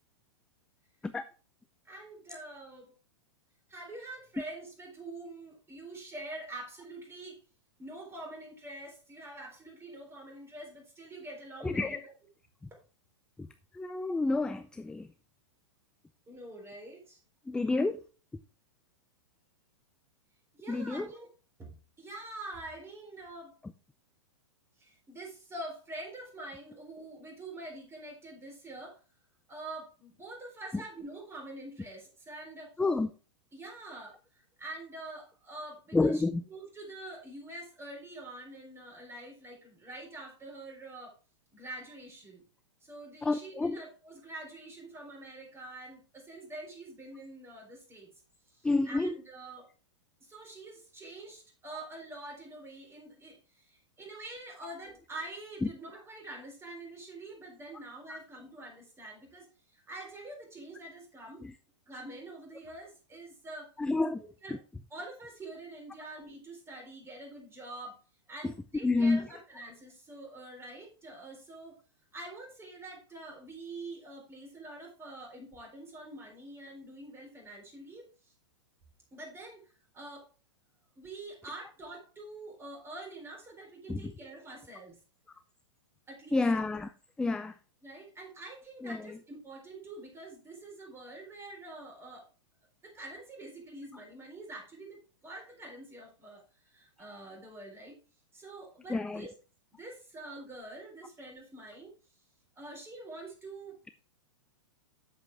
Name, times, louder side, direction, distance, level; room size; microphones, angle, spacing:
voice 1, 1.8-2.9 3.7-7.4 7.8-12.1 16.3-17.2 20.5-21.3 21.6-23.6 24.8-29.0 29.5-32.7 33.5-36.2 36.5-41.1 41.5-42.4 42.8-48.1 48.5-49.7 50.2-61.4 61.9-63.7 64.2-64.6 64.9-68.0 68.3-71.8 72.1-78.3 79.1-80.3 81.0-85.0 86.1-86.4 87.8-92.3 92.8-98.0 98.3-99.3 99.7-101.9 102.6-103.9, right 2 dB, 15° right, 4.0 m, -46 dB
voice 2, 11.6-12.0 13.4-13.5 13.7-15.1 17.5-18.0 20.7-21.1 30.7-30.8 32.8-33.1 35.9-36.4 43.2-43.8 48.6-49.2 55.6-55.7 58.1-58.2 61.4-61.5 63.8-64.2 64.5-64.6 68.8-69.3 83.9-84.1 86.3-86.9 87.2-87.6 88.8-89.2 98.9-99.3, left 3 dB, 5° left, 0.4 m, -29 dB
7.8 x 7.7 x 3.4 m
hypercardioid pair, 115°, 15 cm